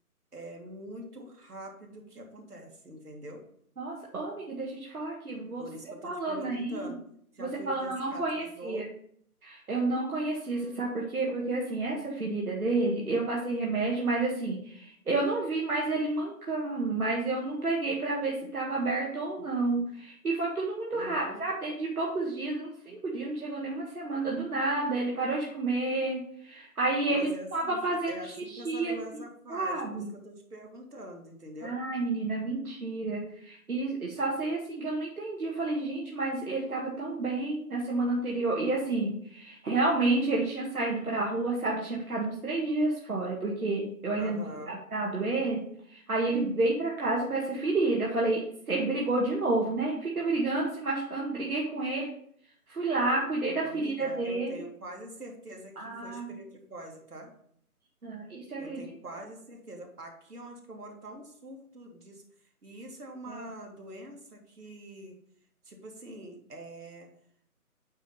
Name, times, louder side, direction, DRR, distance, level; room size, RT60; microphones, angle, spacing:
voice 1, 0.3-3.4 5.6-7.0 7.3-8.8 20.9-21.4 27.1-31.8 44.2-44.8 53.6-57.3 58.6-62.2 62.6-65.2 65.6-67.1, right 1 dB, 90° right, 1 dB, 2.2 m, -44 dB
voice 2, 3.8-6.9 7.4-8.8 9.4-28.9 29.5-30.1 31.6-44.4 44.7-45.6 45.9-48.4 48.7-52.1 52.7-54.5 55.8-56.3 58.0-58.8 63.3-63.4, right 2 dB, 70° right, -3 dB, 1.8 m, -30 dB
8.9 x 3.1 x 5.4 m, 0.64 s
figure-of-eight pair, 170°, 45 cm